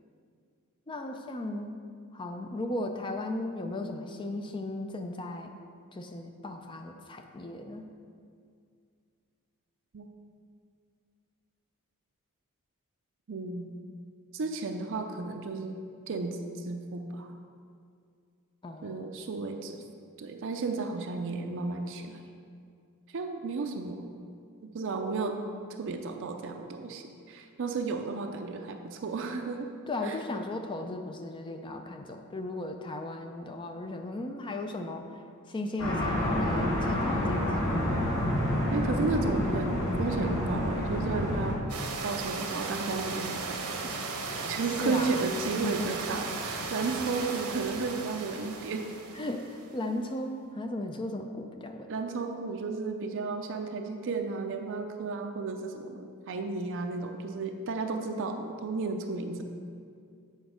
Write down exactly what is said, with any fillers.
那像好，如果台湾有没有什么新兴正在就是爆发的产业呢？嗯，之前的话可能就是电子支付吧，就是哦，数位支付，对，但现在好像也慢慢起来，好像没有什么，不知道，我没有特别找到这样的东西。要是有的话，感觉还不错。对啊，我就想说，投资不是就是应该要看这种，就如果台湾的话，我就想说，嗯，还有什么新兴的产业可以参考参考。哎，可是那种很风险很高哎，就是人家到时候不好，但是其实亏钱的是啊，机会更大，蓝筹股可能会稍微一点。蓝筹啊，怎么你说什么股比较稳？蓝筹股就是比较像台积电啊、联发科啊，或者是什么台泥啊那种，就是大家都知道，都念得出名字。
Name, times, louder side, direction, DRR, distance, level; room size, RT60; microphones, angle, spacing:
voice 1, 0.9-1.7 2.1-5.5 5.9-7.9 18.6-19.2 29.9-35.2 35.5-38.0 44.8-45.3 45.5-45.9 49.1-51.9, left 2 dB, 20° left, 5 dB, 0.4 m, -36 dB
voice 2, 13.3-13.7 14.3-15.8 16.1-17.3 18.8-19.8 20.2-22.2 23.1-24.1 24.6-25.4 25.8-29.7 30.0-30.2 38.7-41.6 42.0-44.0 44.5-48.9 51.9-59.4, right 4 dB, 60° right, 4 dB, 0.5 m, -33 dB
sound 1, 35.8-41.5, left 1 dB, 60° left, 2.0 m, -28 dB
sound 2, 41.7-49.7, right 3 dB, 85° right, 1.0 m, -36 dB
8.1 x 5.0 x 5.0 m, 2.3 s
head